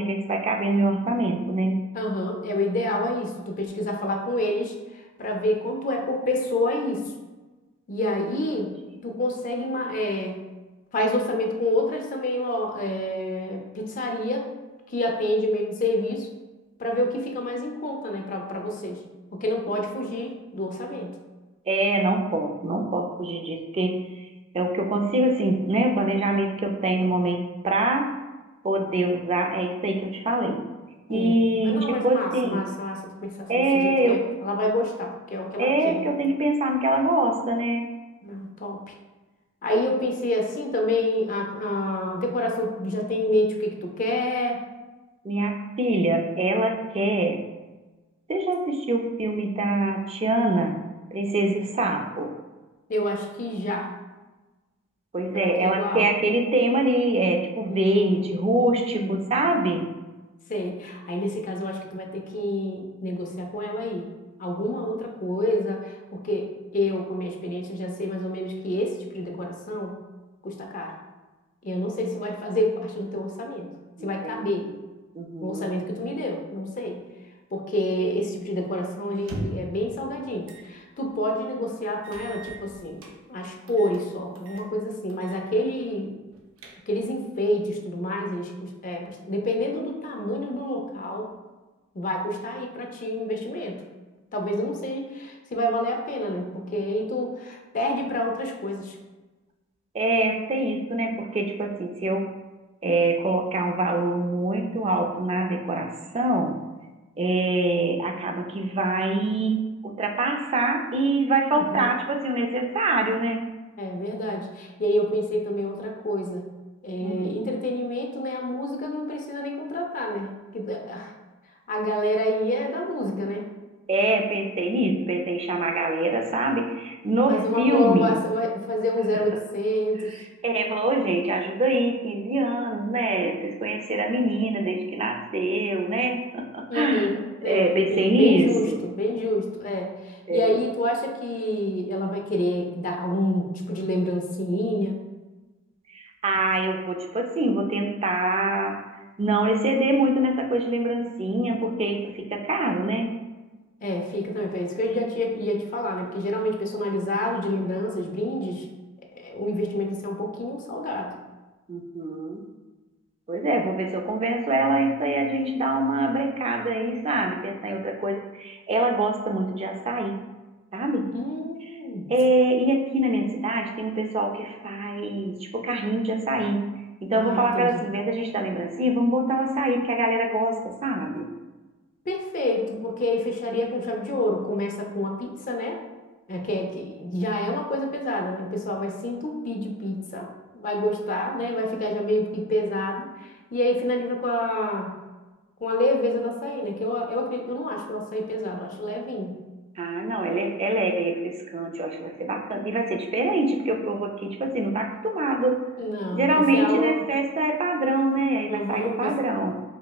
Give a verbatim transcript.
a gente vai caber no meu orçamento, né? Aham, é o ideal é isso, tu pesquisar, falar com eles para ver quanto é por pessoa isso. E aí tu consegue, uma, é, faz orçamento com outras também, ó, é, pizzaria que atende o mesmo serviço, para ver o que fica mais em conta, né, para vocês. Porque não pode fugir do orçamento. É, não posso, não posso fugir disso, porque é o que eu consigo, assim, né, o planejamento que eu tenho no momento para poder usar, é isso aí que eu te falei. E, mas não, tipo mas assim, massa, massa, massa, tu pensar assim, é, eu, ela vai gostar, porque é o que ela é, quer. É, porque eu tenho que pensar no que ela gosta, né? Hum, top. Aí eu pensei assim também, a, a decoração, já tem em mente o que que tu quer? Minha filha, ela quer... Você já assistiu o filme da Tiana, Princesa e o Sapo? Eu acho que já. Pois é, ela igual. Quer aquele tema ali, é tipo verde, rústico, sabe? Sei. Aí nesse caso eu acho que tu vai ter que negociar com ela aí. Alguma outra coisa, porque eu, com minha experiência, já sei mais ou menos que esse tipo de decoração custa caro. Eu não sei se vai fazer parte do teu orçamento, se vai caber. O orçamento que tu me deu, não sei, porque esse tipo de decoração ele é bem salgadinho. Tu pode negociar com ela, tipo assim, as cores só, alguma coisa assim, mas aquele, aqueles enfeites e tudo mais, eles, é, dependendo do tamanho do local, vai custar aí pra ti o investimento. Talvez eu não sei se vai valer a pena, né, porque aí tu perde pra outras coisas. É, tem isso, né, porque tipo assim, se eu É, colocar um valor muito alto na decoração, é, acaba que vai ultrapassar e vai faltar, uhum. tipo assim, o necessário, né? É verdade. E aí eu pensei também outra coisa. É, uhum. Entretenimento, né? A música não precisa nem contratar, né? Porque a galera aí é da música, né? É, pensei nisso, pensei em chamar a galera, sabe? No Mas filme... Mas uma vai fazer um zero oitocentos. É, falou, gente, ajuda aí, quinze anos, né? Vocês conheceram a menina desde que nasceu, né? Uhum. É, pensei bem nisso. Bem justo, bem justo, é. é. E aí, tu acha que ela vai querer dar algum tipo de lembrancinha? Ah, eu vou, tipo assim, vou tentar não exceder muito nessa coisa de lembrancinha, porque isso fica caro, né? É, fica também, é isso que eu já tinha, ia te falar, né? Porque geralmente personalizado, de lembranças, brindes, é, o investimento assim, é um pouquinho salgado. Uhum. Pois é, vou ver se eu convenço ela, isso aí a gente dá uma brincada aí, sabe? Pensar em outra coisa. Ela gosta muito de açaí, sabe? Hum. É, e aqui na minha cidade tem um pessoal que faz, tipo, carrinho de açaí. Então eu vou ah, falar pra ela assim, ao invés da gente dar lembrancinha, vamos botar o açaí, porque a galera gosta, sabe? Perfeito, porque aí fecharia com chave de ouro. Começa com a pizza, né? É, que, que já é uma coisa pesada, né? O pessoal vai se entupir de pizza, vai gostar, né? Vai ficar já meio que pesado. E aí finaliza com a, com a leveza do açaí, né? Que eu, eu acredito, eu não acho o açaí pesado, eu acho levinho. Ah, não, ela é, é leve, é refrescante, eu acho que vai ser bacana. E vai ser diferente, porque o povo aqui, tipo assim, não tá acostumado. Não, geralmente, né, festa é padrão, né? Aí vai sair o padrão.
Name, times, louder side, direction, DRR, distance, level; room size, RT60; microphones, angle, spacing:
voice 1, 0.0-1.8 21.7-23.9 24.5-28.1 28.6-30.6 31.1-32.7 33.5-34.2 35.6-37.9 45.2-47.4 48.3-50.7 51.1-52.3 55.1-59.9 74.0-74.4 75.1-75.8 99.9-102.3 102.8-106.5 107.2-113.4 117.0-117.4 123.9-128.1 130.4-137.1 137.4-138.8 140.3-140.6 145.9-148.8 149.2-153.1 161.7-162.4 163.3-170.1 170.7-171.1 172.1-176.6 177.0-181.3 199.8-205.6 206.1-209.5, right 2 dB, 30° right, 3 dB, 0.3 m, -24 dB
voice 2, 1.9-7.0 7.9-8.7 9.0-10.4 10.9-14.5 14.9-16.3 16.8-19.0 19.3-21.1 31.1-31.4 31.6-36.1 38.2-38.8 39.6-44.6 52.9-53.9 55.3-56.1 57.6-58.5 59.0-59.2 60.5-64.1 64.4-66.5 66.7-70.0 70.4-71.0 71.6-73.7 74.0-74.7 75.4-77.0 77.5-86.2 86.9-91.3 91.9-93.8 94.3-99.0 111.5-111.9 113.8-116.4 116.8-121.1 121.7-123.4 127.3-130.2 136.7-145.0 153.8-158.7 159.1-161.1 171.1-172.1 177.1-177.9 182.1-185.8 186.3-190.3 190.5-194.9 195.6-199.4 205.8-207.0 208.5-209.2, left 1 dB, 40° left, 2 dB, 0.4 m, -28 dB
sound 1, 79.1-79.8 80.5-80.7 81.1-81.2 82.0-83.1 83.7-84.0 84.3-84.7 85.1-85.4 85.7-85.8 86.3-87.1, right 2 dB, 85° right, 0.5 m, -38 dB
5.1 x 2.0 x 2.3 m, 1.2 s
head